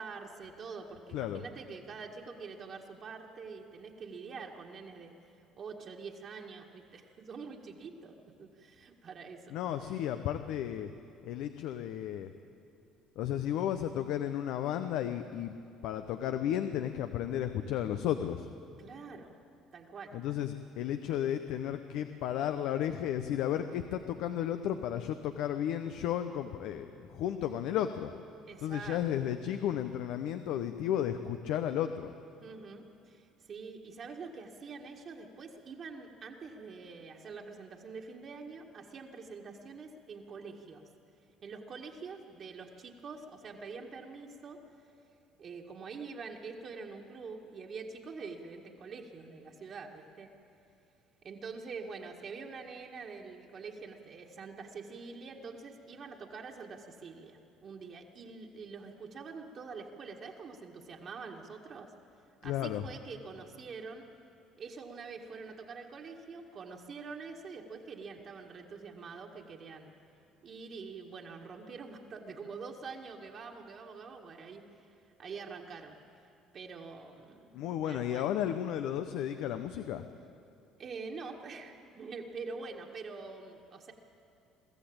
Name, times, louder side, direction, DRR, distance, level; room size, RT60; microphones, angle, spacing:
voice 1, 0.0-5.1 5.6-9.6 18.8-19.3 19.7-20.2 28.5-29.0 32.4-40.8 41.4-44.6 45.4-50.3 51.2-61.9 62.4-64.0 64.6-69.9 70.4-74.9 75.2-76.0 76.5-77.5 77.8-78.3 80.8-83.9, right 4 dB, 45° right, 1 dB, 1.8 m, -45 dB
voice 2, 1.1-1.5 9.5-10.9 11.2-12.3 13.2-15.6 15.8-18.5 20.1-28.1 28.6-32.1 62.4-62.9 77.5-80.0, left 10 dB, 75° left, 9 dB, 0.8 m, -33 dB
23.0 x 13.5 x 8.8 m, 2.8 s
cardioid pair, 100°, 0 cm